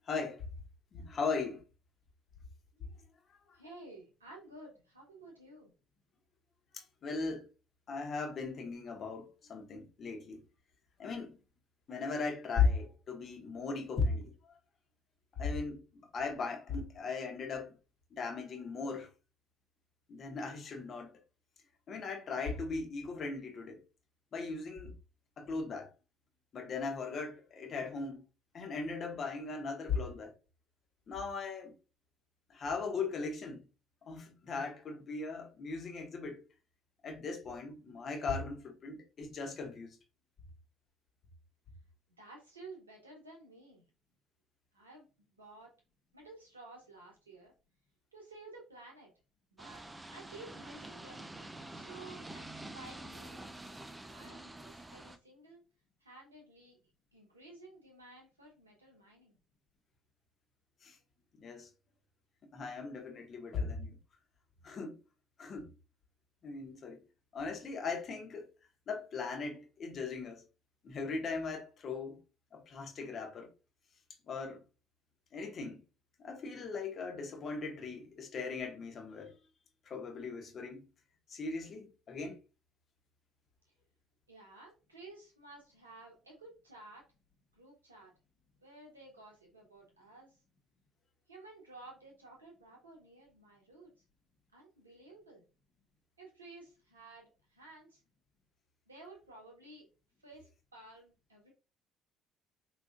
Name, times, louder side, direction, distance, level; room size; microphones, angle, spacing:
voice 1, 0.0-0.5 0.9-1.6 3.5-3.6 6.7-7.5 7.9-10.4 11.0-11.4 11.9-14.3 15.3-17.8 18.1-19.1 20.1-21.2 21.9-23.8 24.3-24.9 25.4-25.9 26.5-28.2 28.5-30.3 31.1-31.7 32.5-33.7 34.0-36.4 37.0-40.0 60.8-61.0 61.3-61.7 62.4-64.0 64.6-65.0 65.4-65.7 66.4-67.0 67.3-68.5 68.9-70.4 70.8-72.2 72.5-73.5 74.3-74.6 75.3-75.8 76.2-79.3 79.9-80.9 81.3-82.4, left 4 dB, 40° left, 1.2 m, -38 dB
voice 2, 3.5-5.7 42.2-43.8 44.7-45.7 46.1-47.5 48.1-49.1 49.5-49.8 50.1-51.3 51.7-53.5 54.1-55.6 56.0-56.8 57.1-59.4 84.3-87.1 87.5-88.1 88.6-90.4 91.3-93.9 94.5-95.4 96.2-98.0 98.9-99.9 100.2-101.5, right 2 dB, 80° right, 1.4 m, -53 dB
sound 1, 49.6-55.2, right 1 dB, 10° right, 0.6 m, -47 dB
5.1 x 3.3 x 2.5 m
figure-of-eight pair, 55°, 0 cm